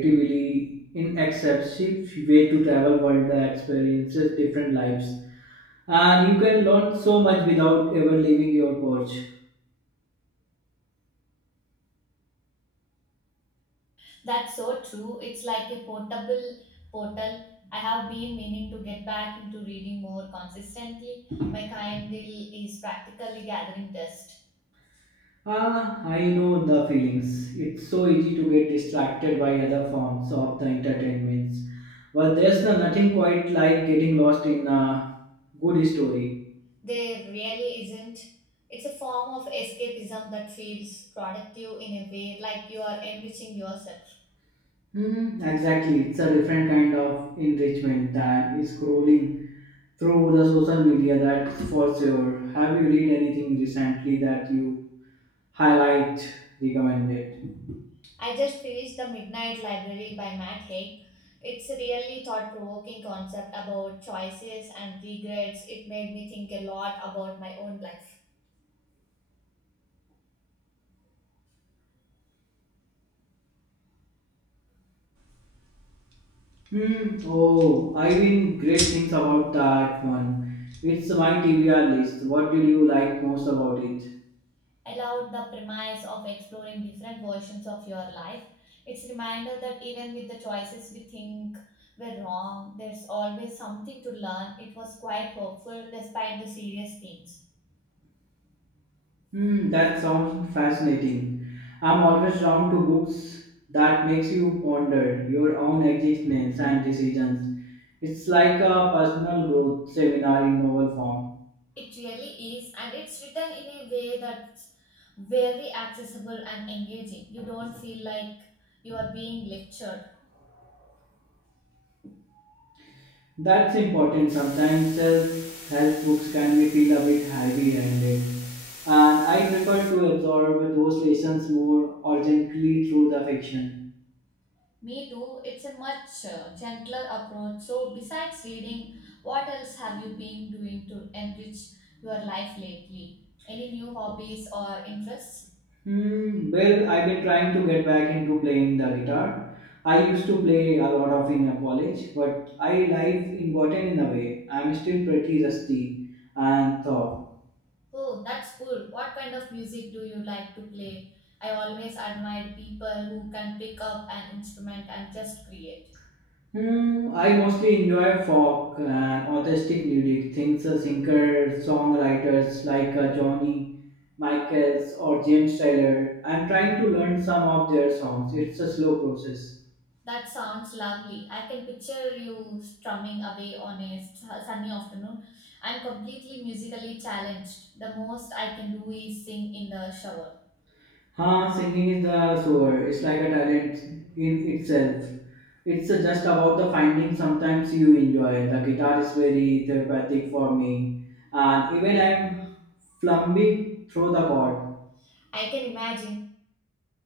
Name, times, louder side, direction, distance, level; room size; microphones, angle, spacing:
voice 1, 0.0-5.3 5.9-9.2 21.4-21.5 25.5-35.2 35.6-36.5 44.9-49.6 50.0-54.8 55.5-57.8 76.7-84.1 99.3-103.4 103.7-107.7 108.0-111.3 123.4-128.6 128.9-133.9 145.9-156.0 156.4-157.2 166.5-173.7 174.2-179.5 191.2-195.2 195.7-201.0 201.3-202.5 203.0-204.8, right 1 dB, 45° right, 0.5 m, -22 dB
voice 2, 14.0-16.7 16.9-24.2 36.8-38.2 38.7-44.1 58.2-68.1 84.8-91.5 91.8-97.4 111.8-114.6 114.9-118.3 118.8-120.0 122.0-122.1 134.8-143.1 143.4-145.4 157.9-161.1 161.4-165.8 180.0-190.3 205.0-206.1, equal, 10° left, 0.3 m, -35 dB
sound 1, 75.1-81.9, right 3 dB, 85° right, 0.8 m, -38 dB
sound 2, 124.3-129.9, left 2 dB, 40° left, 1.3 m, -42 dB
4.0 x 2.5 x 2.3 m
head